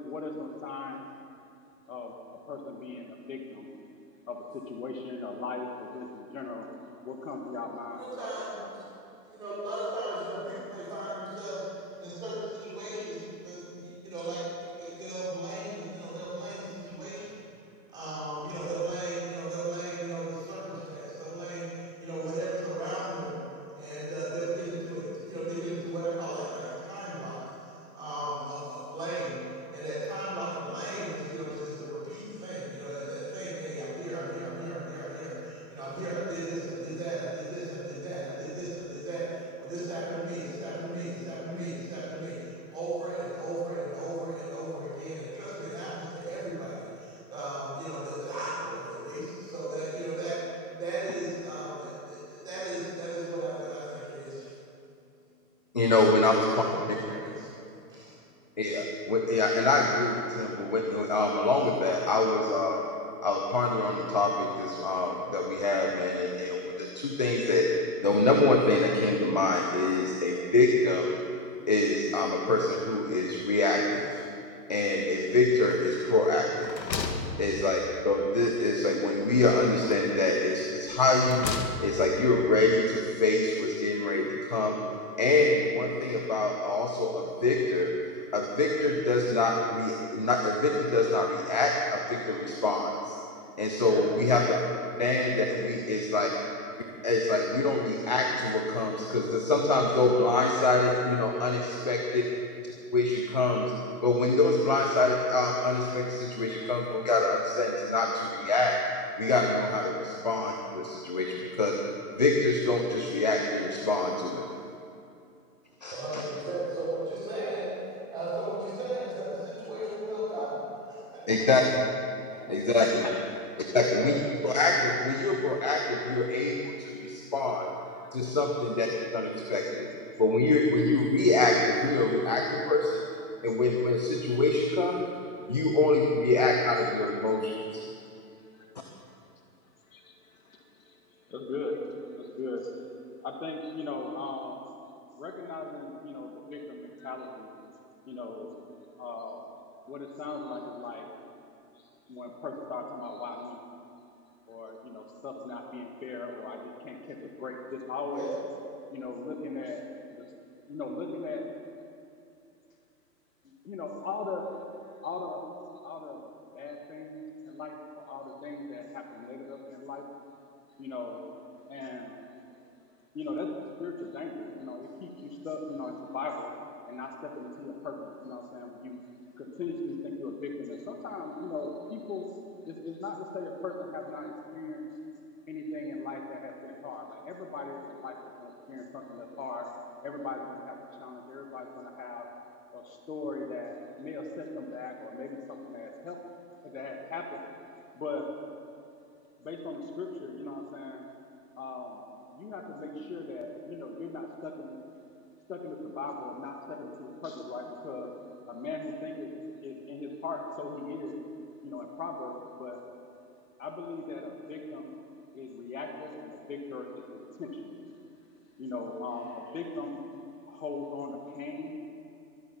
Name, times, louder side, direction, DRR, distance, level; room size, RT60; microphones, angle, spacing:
voice 1, 0.0-1.0 1.9-3.7 4.2-6.7 7.0-8.3 8.6-8.9 127.1-127.3 127.9-128.2 138.2-139.0 139.9-141.8 142.1-142.7 143.2-144.6 145.2-147.5 148.0-148.5 149.0-149.4 149.9-151.1 152.1-153.6 154.5-158.3 158.9-159.8 160.1-160.3 160.7-161.5 163.4-165.4 165.8-166.2 166.5-170.0 170.8-171.2 171.7-172.2 173.1-176.5 176.9-179.0 179.4-182.3 182.7-184.8 185.5-189.7 190.0-192.3 192.7-196.2 196.6-197.4 197.9-198.3 199.4-201.0 201.6-202.0 202.3-204.8 205.5-208.1 208.5-209.3 209.6-211.2 211.6-212.8 213.6-214.9 215.3-217.8 218.6-220.0 220.5-221.8, left 3 dB, 50° left, 3 dB, 2.0 m, -39 dB
voice 2, 7.9-8.6 9.3-14.4 14.8-17.4 17.9-23.4 23.8-54.5 56.5-57.5 57.9-58.1 93.8-94.0 101.6-101.9 115.9-117.7 118.1-120.6 120.9-121.4 122.3-122.4 122.7-122.8 123.7-124.1 158.1-158.3, right 1 dB, 10° right, -9 dB, 4.0 m, -36 dB
voice 3, 55.7-56.5 58.6-62.8 63.2-67.7 68.0-71.2 71.7-74.2 74.7-76.9 77.4-81.5 81.8-84.8 85.2-87.9 88.3-93.2 93.6-94.6 95.0-96.3 97.0-102.2 102.9-103.7 104.0-108.8 109.2-111.7 112.2-114.5 115.8-116.2 121.3-121.6 122.5-123.1 123.7-124.1 124.4-127.7 128.1-128.9 129.1-129.9 130.2-133.1 133.4-135.1 135.5-137.8, left 3 dB, 25° left, 2 dB, 0.6 m, -25 dB
sound 1, 75.7-76.2 76.5-78.1 79.3-80.2 80.9-82.1, left 4 dB, 80° left, 1.8 m, -35 dB
23.0 x 8.8 x 5.4 m, 2.6 s
hypercardioid pair, 170°, 50 cm